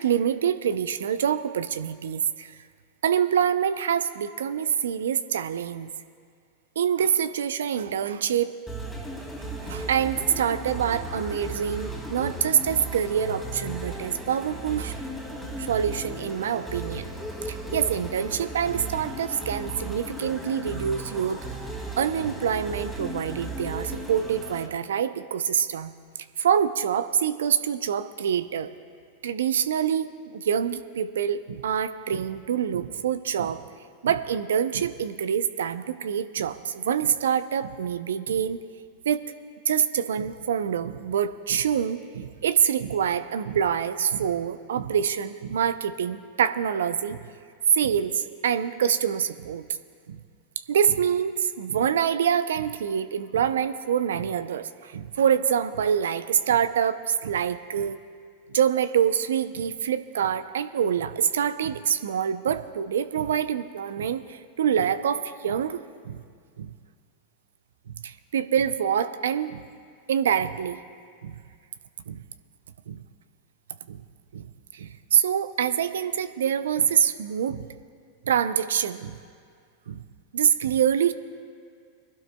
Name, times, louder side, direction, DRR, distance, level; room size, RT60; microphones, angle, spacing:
voice 1, 0.0-2.5 3.0-5.9 6.8-8.5 9.6-15.0 15.6-17.1 17.5-21.4 22.0-25.9 26.4-28.7 29.2-33.6 34.0-38.6 39.1-39.2 39.7-47.2 47.7-49.6 50.1-50.2 50.7-58.0 58.5-65.8 66.0-66.2 66.6-66.7 68.0-69.6 70.1-70.8 71.2-71.3 72.1-72.2 72.9-73.0 73.9-74.0 74.3-74.5 74.7-77.7 78.3-79.2 79.9-80.0 80.3-81.1, right 8 dB, 75° right, 12 dB, 0.5 m, -25 dB
sound 1, 8.7-24.7, right 1 dB, ahead, 2.3 m, -35 dB
26.5 x 12.0 x 2.2 m, 2.1 s
hypercardioid pair, 95°, 0 cm